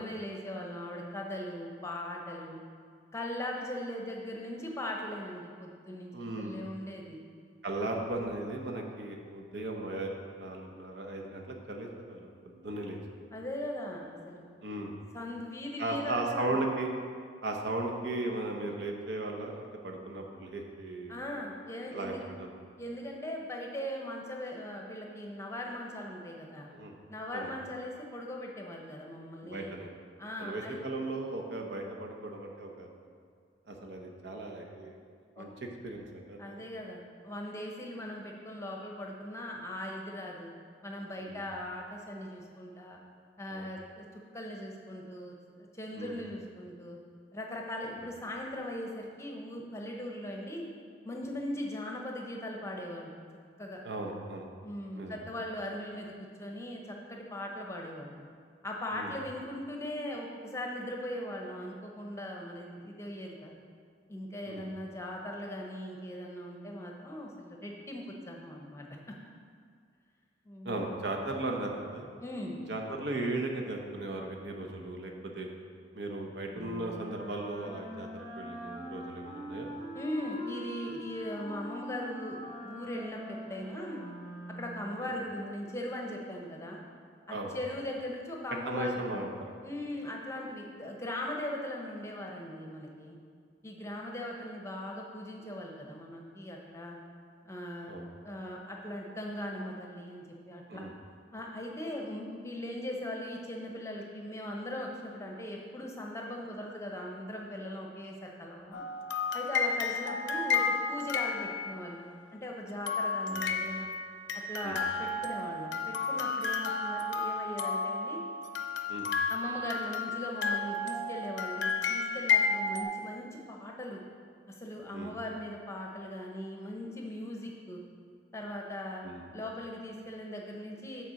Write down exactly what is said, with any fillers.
లేసేవాళ్ళం. ఆవిడ కథలు, పాటలు, కల్లాపు చల్లే దగ్గర నుంచి పాటలేనండి. పొద్దున్నుంచి భలే హ్మ్. ఉండేది. కల్లాపు అనేది మనకి ఉదయం వే నాలుగున్నర, ఐదు గంటలకు చల్లిస్తారు పొద్దున్నే లేచి. అదే గదా! అసలు. హ్మ్. సంద్ వీధి ఆ ఆ వీధంతా సౌండ్‌కి, ఆ సౌండ్‌కి ఏమైనా మీరు లేచేవాళ్ళా? అంటే పడుకున్నప్పుడు లేచి ఆ! ఎ అలాగే ఎందు చూడడం. ఎందుకంటే బయటే మంచం వే ఆహ్, వీళ్ళకి నవారు మంచాలుంటాయి గదా! హ్మ్. నవారు అవును. మంచాలేసి పడుకోబెట్టేవాళ్ళు గదా మమ్మల్ని. బయటనే. ఆ! మరి వేసవి అయి కాలంలో ఒక బయట పడుకోవడం అంటే ఒక అసలది చాలా ఎ ఒక్ మంచి ఎక్స్‌పీరియన్సే కదా! అదే గదా! వంద ఏసీలు మనం పెట్టుకొని లోపల పడుకున్నా ఆ ఇది రాదు. మనం బయట హ్మ్. ఆకాశాన్ని జూసుకుంటా, అవును. ఆహ్, చుక్కల్ని జూసుకుంటూ, చంద్రుడిని హ్మ్. జూసుకుంటూ, రకరకాల అవును. ఇప్పుడు సాయంత్రం అయ్యేసరికి ఊ పల్లెటూరులో అండి మంచి మంచి జానపద గీతాలు పాడేవాళ్ళు చక్కగా. అవును. అవును. హ్మ్. నిజం. పెద్దవాళ్ళు అరుగుల మీద కూర్చొని చక్కటి పాటలు పాడేవాళ్ళు. ఆ పాటలు హ్మ్. వినుకుంటూనే ఒక్కొక్కసారి నిద్రపోయేవాళ్ళం. అనుకోకుండా మన ఇదయ్యేది కాదు. ఇంకా హ్మ్. ఏదన్నా జాతరలు గాని, ఇంకేదన్నా ఉంటే మాత్రం అసలు రెట్టింపు ఉత్సాహం అన్నమాట. హ్మ్. అవును. జాతరలన్నారు గదా! హ్మ్. జాతరలో ఏ విధంగా జరుపుకునేవారు ఇన్ని రోజులు? లేకపోతే మీరు బయటున్న సందర్భాల్లో ఆ జాతరకు వెళ్ళిన రోజులేమైనా ఉన్నాయా? హ్మ్. ఇది ఈ మా అమ్మమ్మ గారు ఊరెళ్ళినప్పుడు ఎప్పుడైనా అక్కడ ఒక అమ్మవారి హ్మ్. గుడి ఉంది. నేను చెరువని చెప్పాను గదా! ఆ అవును. చెరువు దగ్గర నుంచి ఒక అమ్మవారు పెట్టమైసమ్మ అంటారు. హ్మ్. అట్లాంటివి గ గ్రామ దేవతలని ఉండేవారండి మనకి. ఈ గ్రామ దేవతల్ని బాగా పూజించేవాళ్ళు కదా! మనకి అక్కడ. ఆహ్, అవును. ఆహ్, అట్లాంటి గంగానమ్మ తల్లి అని చెప్పి అట్లా. హ్మ్. ఆహ్, అయితే హ్మ్, వీళ్ళేం చేసేవాళ్ళు ఈ చిన్న పిల్లలకి మేమందరం వచ్చినప్పుడు అంటే ఎప్పుడు సందర్భం కుదరదు కదా! అందరం పిల్లలం ఒకేసారి కలవడం. అయితే అలా కలిసినప్పుడు ఒక పూజలాగా పెట్టుకునేవాళ్ళు. అంటే ఒక జాతర గాని ఏదైనా అట్లా హ్మ్. పెట్టుకునేవాళ్ళం. పెట్టుకున్నప్పుడు ఏమవుతుందంటే ఏమయ్యేదంటే అండి హ్మ్. అమ్మమ్మ గారు మంచిగా మమ్మల్ని తీసుకెళ్ళేవాళ్ళు. తీసుకెళ్ళినప్పుడు మంచి మంచి పాటలు అసలు హ్మ్. అమ్మవారి మీద పాటలు గాని, మంచి మ్యూజిక్ తర్వాత హ్మ్. లోపలికి తీసుకెళ్ళిన దగ్గర నుంచి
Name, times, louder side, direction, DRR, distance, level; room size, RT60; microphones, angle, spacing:
voice 1, 0.0-2.6 3.1-6.1 6.4-7.2 7.8-8.0 13.3-14.6 15.1-16.6 21.1-22.2 22.8-26.7 27.1-29.7 30.2-30.8 35.3-35.5 36.4-40.5 40.8-43.0 43.4-44.1 44.3-47.0 47.3-50.6 51.0-53.2 53.6-53.8 54.6-58.2 58.6-63.6 64.1-68.8 70.4-70.8 72.2-72.6 79.9-84.0 84.6-86.8 87.3-89.2 89.6-93.2 93.6-97.0 97.4-98.0 98.2-100.8 101.3-108.8 109.3-113.9 114.5-118.2 119.3-124.0 124.5-127.8 128.3-129.0 129.3-131.0, left 1 dB, 15° left, 0 dB, 0.7 m, -39 dB
voice 2, 6.1-6.7 7.6-10.1 10.4-13.0 14.6-14.9 15.8-16.9 17.4-21.2 21.9-22.5 26.7-26.9 27.3-27.5 29.4-29.9 30.4-32.9 33.7-35.0 35.4-36.6 41.2-41.4 43.5-43.7 45.9-46.2 48.0-48.1 53.8-54.5 54.9-55.2 58.9-59.1 64.5-64.6 70.6-72.1 72.7-75.5 75.9-79.7 85.0-85.1 87.3-87.6 88.6-89.5 97.9-98.1 100.7-100.9 113.3-113.4 114.6-114.8 118.9-119.1 124.9-125.1 129.0-129.2, right 2 dB, 65° right, 1 dB, 0.8 m, -37 dB
Wind instrument woodwind instrument, 76.5-85.1, right 1 dB, 35° right, 1.6 m, -43 dB
sound 1, 108.7-112.1 112.9-122.8, left 4 dB, 90° left, 0.6 m, -32 dB
6.6 x 4.3 x 6.3 m, 2.1 s
head